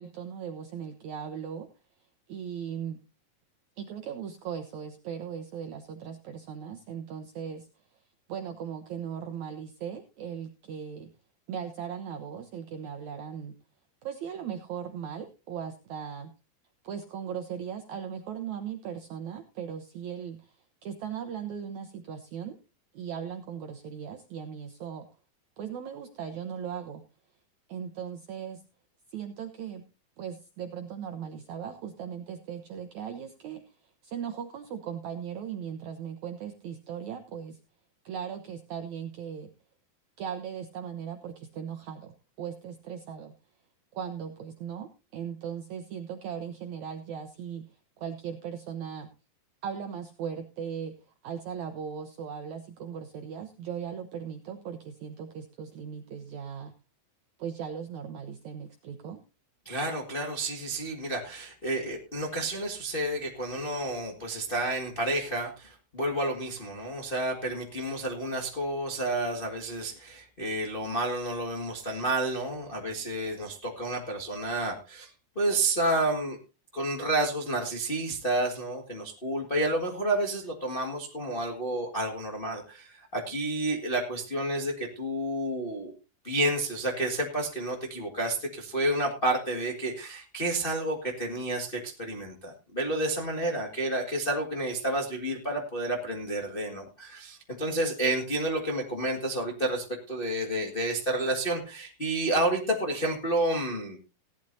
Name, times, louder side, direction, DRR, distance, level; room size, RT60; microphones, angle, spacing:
voice 1, 0.0-1.7 2.3-3.0 3.8-7.7 8.3-11.1 11.5-13.5 14.0-16.3 16.8-22.6 22.9-25.1 25.6-27.0 27.7-28.6 29.1-29.8 30.2-37.6 38.0-39.5 40.2-43.3 43.9-47.6 48.0-49.1 49.6-56.7 57.4-59.2, right 8 dB, 80° right, 6 dB, 1.7 m, -38 dB
voice 2, 59.6-75.1 75.3-76.4 76.7-85.9 86.2-104.0, right 1 dB, 75° left, 0 dB, 0.5 m, -30 dB
17.5 x 11.5 x 2.7 m, 0.29 s
omnidirectional pair, 4.6 m